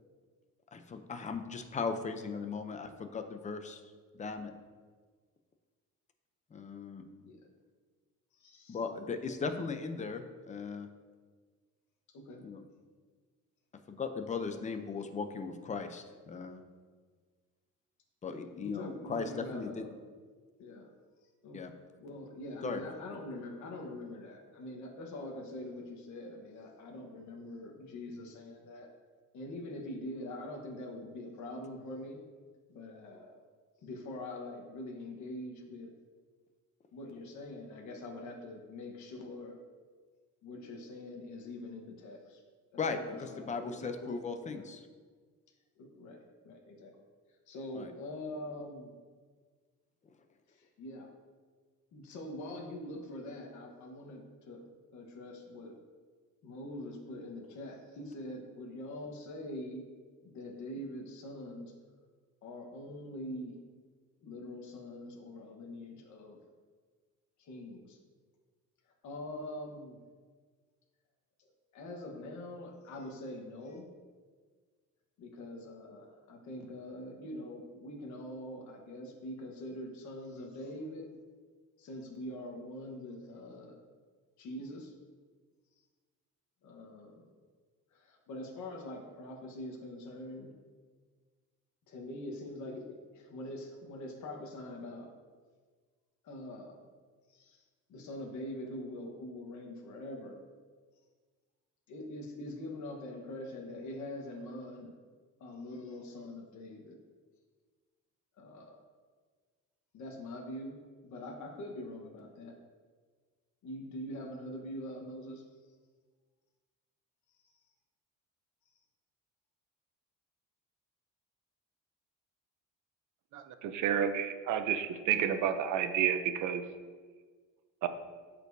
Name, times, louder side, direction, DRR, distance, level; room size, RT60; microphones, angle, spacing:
voice 1, 0.7-3.8 4.1-4.5 6.5-7.0 8.7-10.9 12.4-12.6 13.9-16.6 18.2-19.9 21.5-21.7 22.6-23.0 42.8-44.9 47.7-47.9, left 4 dB, 25° left, 7 dB, 0.5 m, -38 dB
voice 2, 8.3-8.8 12.1-12.4 18.3-20.0 20.6-20.9 21.4-28.9 29.3-32.2 32.7-33.4 33.8-35.9 36.9-39.6 40.4-42.4 42.7-44.2 44.5-44.6 45.8-47.0 47.5-48.9 50.5-51.1 51.9-54.6 54.9-55.7 56.4-59.8 60.2-61.7 62.4-63.5 64.2-66.4 67.4-68.0 69.0-70.0 71.7-73.9 75.2-81.1 81.8-83.8 84.4-84.9 86.6-87.3 87.9-90.5 91.9-95.1 96.2-96.8 97.3-97.6 97.9-100.4 101.9-104.9 105.4-107.0 108.4-108.8 109.9-110.8 111.0-112.5 113.6-115.4, left 1 dB, 65° left, 0 dB, 1.3 m, -44 dB
voice 3, 123.3-126.6 127.8-127.9, right 9 dB, 70° right, 9 dB, 0.6 m, -30 dB
13.0 x 4.5 x 2.7 m, 1.5 s
cardioid pair, 145°, 31 cm